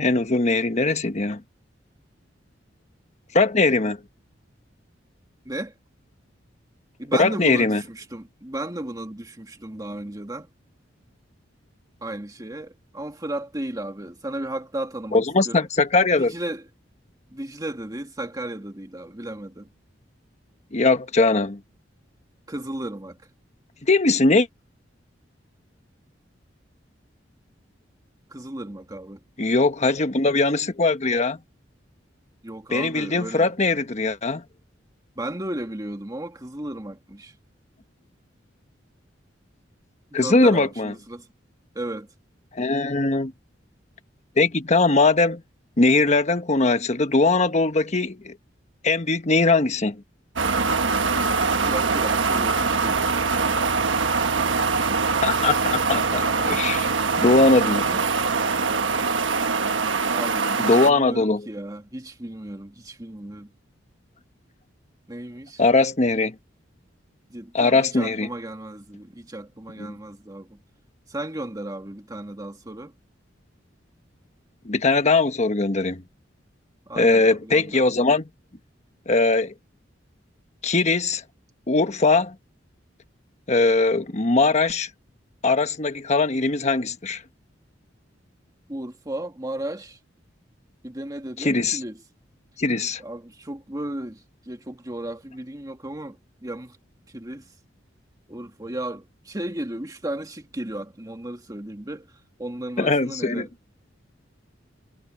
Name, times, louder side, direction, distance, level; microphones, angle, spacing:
voice 1, 0.0-1.4 3.3-4.0 7.2-7.8 15.1-16.3 20.7-21.6 23.9-24.5 29.4-31.4 32.7-34.4 40.1-40.9 42.5-43.3 44.4-45.4 45.8-48.4 48.8-50.0 53.5-53.6 55.2-56.9 57.2-57.9 60.6-61.5 65.6-66.3 67.5-68.3 69.8-69.9 74.6-76.0 77.0-78.3 79.1-79.5 80.6-81.2 81.7-82.4 83.5-84.9 85.4-87.2 91.4-91.8 92.6-93.0 102.8-103.5, left 3 dB, 35° left, 1.2 m, -20 dB
voice 2, 7.0-10.5 12.0-15.6 16.1-16.6 17.3-19.7 22.5-23.2 28.3-29.2 32.4-33.5 35.2-37.3 40.1-41.3 41.7-42.1 51.6-53.8 57.8-58.0 60.1-63.5 65.1-65.6 67.3-70.6 71.1-72.9 76.9-77.8 88.7-90.0 90.8-92.0 93.0-96.8 97.1-97.5 98.3-102.1 102.4-103.5, right 1 dB, 20° right, 1.9 m, -34 dB
sound 1, 50.4-60.9, right 4 dB, 80° right, 1.4 m, -23 dB
head